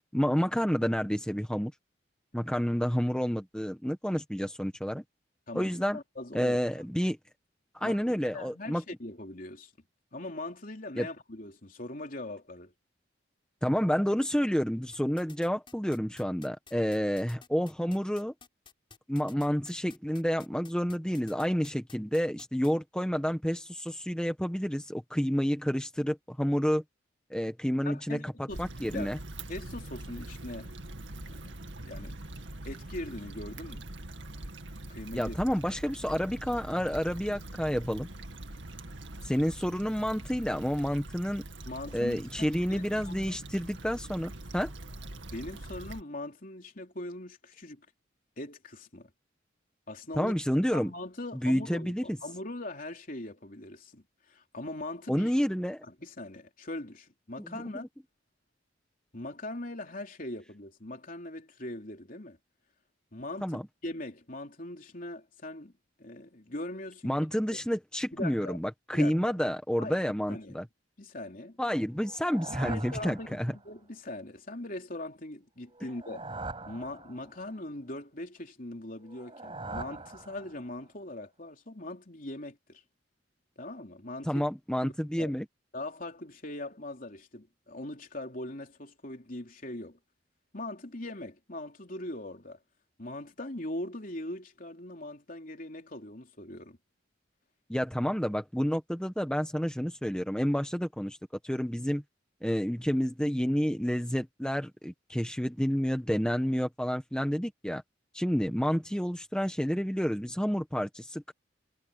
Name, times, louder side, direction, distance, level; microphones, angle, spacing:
voice 1, 0.1-1.7 2.3-5.0 5.5-6.0 6.3-7.2 7.7-8.8 11.0-11.1 13.6-18.3 19.1-26.8 27.3-28.3 28.6-29.2 35.1-38.1 39.2-41.4 41.9-44.7 50.2-50.9 51.4-52.2 55.1-55.8 57.4-57.5 63.4-63.6 67.0-70.7 71.6-73.5 84.3-85.5 97.7-101.2 101.4-102.0 102.4-107.8 108.1-111.3, equal, 5° left, 1.4 m, -29 dB
voice 2, 5.5-6.6 7.8-9.7 10.1-12.7 27.9-28.6 28.9-29.1 29.5-30.7 31.3-31.5 31.8-32.2 32.6-33.9 34.9-35.4 41.7-43.4 45.3-47.9 48.4-49.1 49.9-50.4 50.6-55.3 55.9-57.9 59.1-62.4 63.1-65.7 66.0-67.1 68.1-68.6 68.9-69.2 69.8-70.0 70.3-70.6 71.0-71.6 72.5-76.3 76.7-82.8 83.6-84.5 84.8-85.4 85.7-90.0 90.5-92.6 93.0-96.8, left 1 dB, 45° left, 3.5 m, -41 dB
sound 1, 14.9-22.7, left 6 dB, 25° left, 5.6 m, -53 dB
Stream / Traffic noise roadway noise / Trickle dribble, 28.5-46.0, right 1 dB, 80° right, 2.3 m, -43 dB
sound 2, 71.9-73.8 75.7-77.5 79.0-80.9, right 3 dB, 30° right, 5.6 m, -43 dB
head